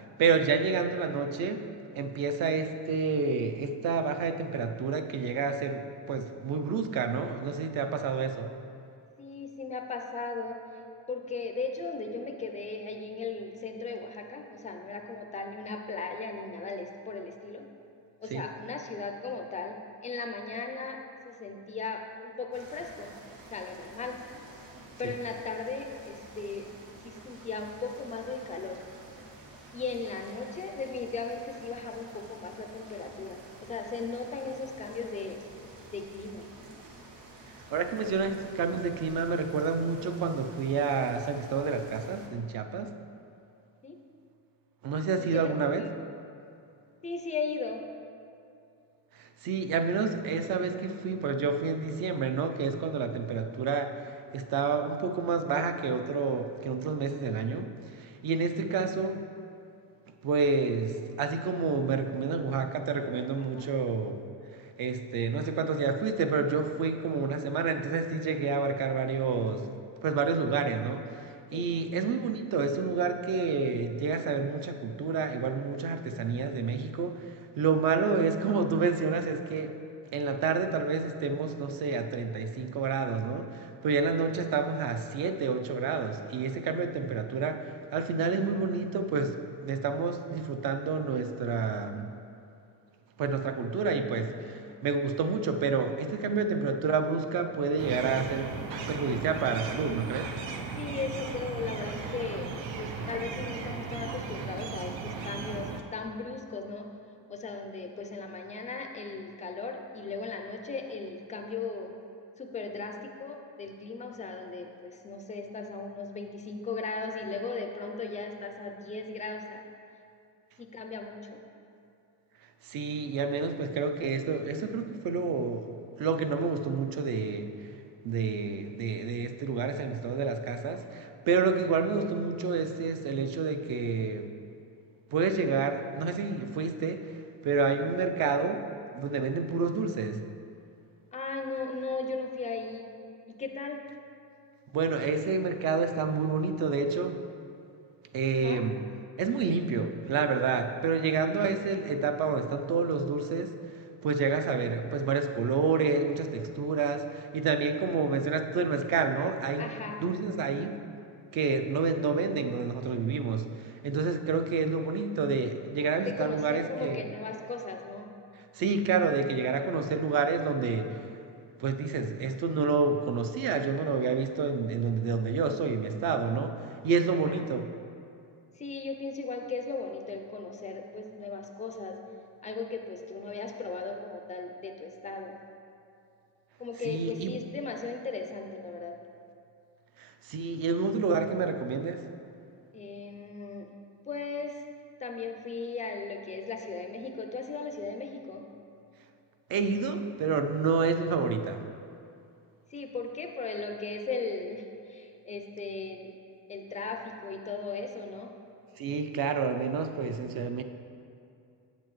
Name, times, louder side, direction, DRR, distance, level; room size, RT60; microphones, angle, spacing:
voice 1, 0.2-1.6 1.9-8.5 18.3-18.5 25.0-25.2 37.7-42.9 44.8-45.9 49.1-59.3 60.2-64.2 64.6-69.7 70.0-79.8 80.1-92.1 93.2-98.6 98.9-100.3 122.6-125.7 126.0-127.7 128.0-134.3 135.1-137.2 137.4-138.6 138.9-140.2 144.7-147.2 148.1-148.8 149.2-153.5 154.0-160.8 161.3-167.1 168.5-171.1 171.6-176.6 176.8-177.7 186.7-187.3 190.0-192.0 199.5-201.6 208.8-210.6, right 5 dB, 55° right, 8 dB, 0.5 m, -29 dB
voice 2, 9.2-10.6 11.1-17.7 18.2-23.1 23.5-24.2 25.0-26.7 27.0-28.8 29.7-35.4 35.9-36.5 43.8-44.0 45.2-45.9 47.0-47.8 63.4-63.7 71.5-71.7 94.4-94.7 100.7-102.5 102.8-106.9 107.3-111.9 112.4-119.6 120.6-121.4 130.7-131.0 137.7-137.9 141.1-142.9 143.3-143.8 148.3-148.6 159.6-160.0 166.0-168.1 177.1-177.5 178.6-182.0 182.4-185.4 186.6-189.0 192.7-193.8 194.1-194.7 195.0-198.4 202.7-206.1 206.5-208.3, left 4 dB, 20° left, 3 dB, 0.3 m, -37 dB
sound 1, 22.5-42.3, right 2 dB, 70° right, 1.1 m, -51 dB
sound 2, 97.8-105.8, right 4 dB, 90° right, 0.7 m, -37 dB
8.1 x 6.8 x 3.1 m, 2.5 s
cardioid pair, 165°, 43 cm